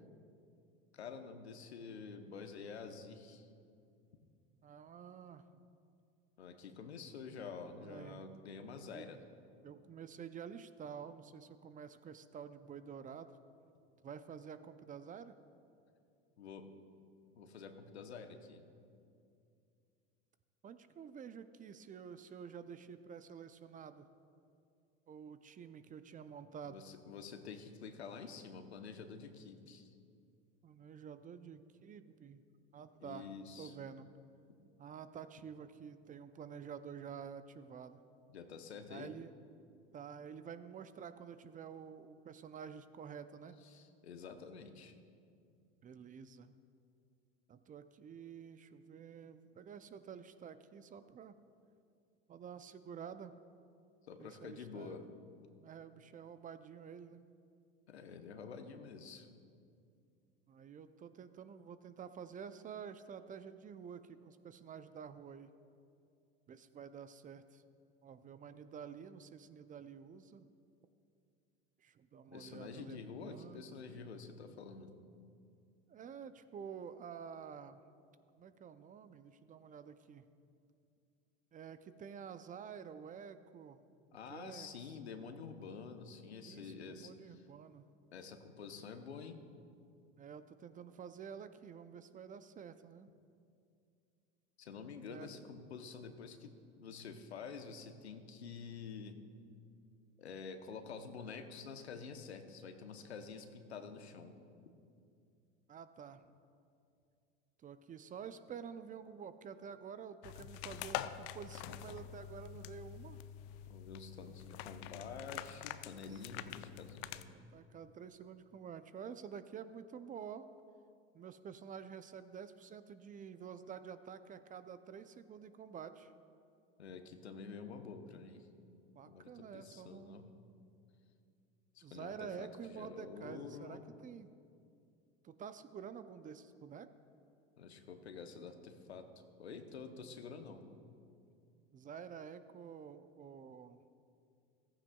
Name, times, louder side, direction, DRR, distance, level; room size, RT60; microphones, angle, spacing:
voice 1, 0.9-3.5 6.4-9.2 16.4-16.7 17.4-18.6 26.6-30.0 33.0-33.7 38.3-39.1 43.6-44.9 54.0-55.1 57.9-59.3 72.3-74.9 84.1-87.5 88.1-89.4 94.6-99.2 100.2-104.4 113.7-117.4 126.8-128.5 129.1-130.3 131.7-133.8 137.6-139.1 139.4-140.6, left 5 dB, 90° left, 7 dB, 1.0 m, -48 dB
voice 2, 4.6-5.6 7.8-8.2 8.8-9.1 9.6-13.3 14.0-15.3 20.6-24.1 25.1-26.9 30.6-32.4 32.7-33.3 33.6-34.1 34.8-38.0 38.9-39.3 39.9-43.6 45.8-46.6 47.5-51.4 52.3-53.4 54.2-55.1 55.6-57.3 60.5-65.5 66.5-67.6 68.0-70.5 71.8-74.1 75.9-77.8 78.4-80.2 81.5-83.8 84.3-85.0 86.5-87.9 90.2-93.1 95.1-95.3 105.7-106.2 107.6-113.2 116.1-116.2 116.5-116.6 116.9-120.5 121.1-126.1 128.9-130.2 131.8-134.3 135.2-136.9 141.7-143.8, right 7 dB, 25° right, 12 dB, 0.5 m, -50 dB
sound 1, 110.2-117.2, left 12 dB, 55° left, 0.6 m, -46 dB
15.0 x 14.5 x 2.3 m, 2.4 s
hypercardioid pair, 85°, 32 cm